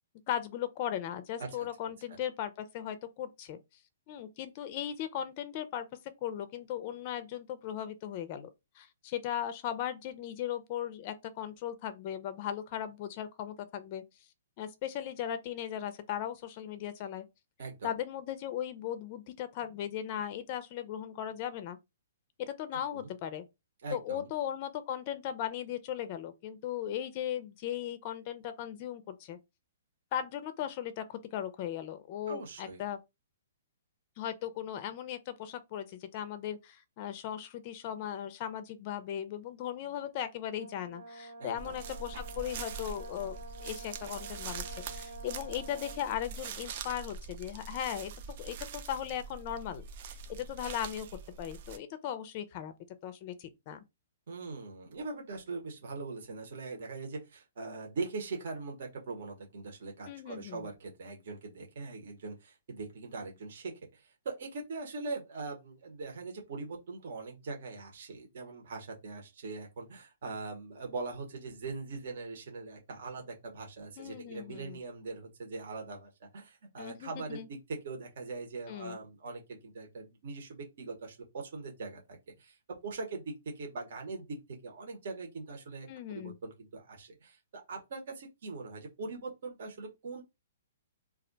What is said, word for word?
কাজগুলো করে না। জাস্ট আচ্ছা, ওরা আচ্ছা, আচ্ছা। কনটেন্ট এর পারপাস এ হয়তো করছে। হুম? কিন্তু এই যে কনটেন্ট এর পারপাস এ করল কিন্তু অন্য একজন তো প্রভাবিত হয়ে গেল। সেটা সবার যে নিজের ওপর একটা কন্ট্রোল থাকবে বা ভালো খারাপ বোঝার ক্ষমতা থাকবে। আ স্পেশালি যারা টিনেজার আছে তারাও সোশ্যাল মিডিয়া চালায়। একদম। তাদের মধ্যে যে ওই বোধ বুদ্ধিটা থাকবে যে না এটা আসলে গ্রহণ করা যাবে না। এটা তো হু, নাও হু। হতে পারে। তো ও একদম। তো ওর মতো কনটেন্টটা বানিয়ে দিয়ে চলে গেল। কিন্তু এই যে, যেই এই কনটেন্টটা কনজিউম করছে, তার জন্য তো আসলে এটা ক্ষতিকারক হয়ে গেল। ও অবশ্যই। একটা হয়তো কোনো এমনই একটা পোশাক পড়েছে যেটা আমাদের আ সংস্কৃতি সমা সামাজিকভাবে এবং ধর্মীয়ভাবে তো একেবারেই যায় না। তো এমন একদম। একটা পোশাক পরেই হয়তো ও এসে একটা কনটেন্ট বানাচ্ছে। এবং এইটা দেখে আরেকজন ইন্সপায়ার হচ্ছে যে হ্যাঁ, এটা তো এটা তো তাহলে এখন নরমাল। এটা তো তাহলে আমিও করতে পারি। তো এটা তো অবশ্যই খারাপ। এটা তো আসলে ঠিক না। হুম, এই ব্যাপারটা আসলে বেশ ভালো বলেছেন। আসলে দেখা যায় যে আ দেখে শেখার মতো একটা প্রবণতা কিন্তু আসলে কাজ হুম, হুম, করে হুম। সবার ক্ষেত্রে। একজনকে দেখে এ একজনকে দেখলে কিন্তু আরেকজন শেখে। তো এক্ষেত্রে আসলে আম দেখা যায় যে পরিবর্তন তো অনেক জায়গায় আসে। যেমন ভাষাতে আসছে। এখন আম বলা হচ্ছে যে Gen Z জেনারেশন এর একটা আলাদা একটা ভাষা আছে হুম, যেটা হুম, কিনা হুম। মিলেনিয়ামদের হচ্ছে যে আলাদা ভাষা। আ খাবারের দিক থেকেও দেখা যায় যে হুম, আম অনেকের কিন্তু একটা নিজস্ব ব্যক্তিগত আসলে পছন্দের জায়গা থাকে। বা পোশাকের দিক থেকে বা গানের দিক থেকে অনেক জায়গায় কিন্তু আসলে হুম, একটা হুম। পরিবর্তন কিন্তু আসে। তো আপনার কাছে কি মনে হয় যে পরিবর্তনটা আসলে কোন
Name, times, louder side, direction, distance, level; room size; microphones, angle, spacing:
voice 1, 0.3-3.6 4.1-5.9 6.2-8.5 8.8-14.0 14.6-17.2 17.8-21.8 22.4-23.4 23.9-29.4 30.1-33.0 34.2-51.1 51.4-52.7 53.0-53.8 60.1-60.7 74.0-74.8 76.8-77.5 78.7-79.0 85.9-86.3, left 10 dB, 35° left, 0.4 m, -37 dB
voice 2, 17.6-17.9 22.9-23.1 23.8-24.3 32.3-32.8 41.4-41.8 54.3-77.4 77.7-84.4 84.6-90.2, right 3 dB, 60° right, 0.9 m, -41 dB
Brass instrument, 40.5-46.4, right 2 dB, 85° right, 1.2 m, -48 dB
sound 1, 41.6-51.8, right 5 dB, 45° right, 0.5 m, -43 dB
2.3 x 2.2 x 3.8 m
hypercardioid pair, 150°, 0 cm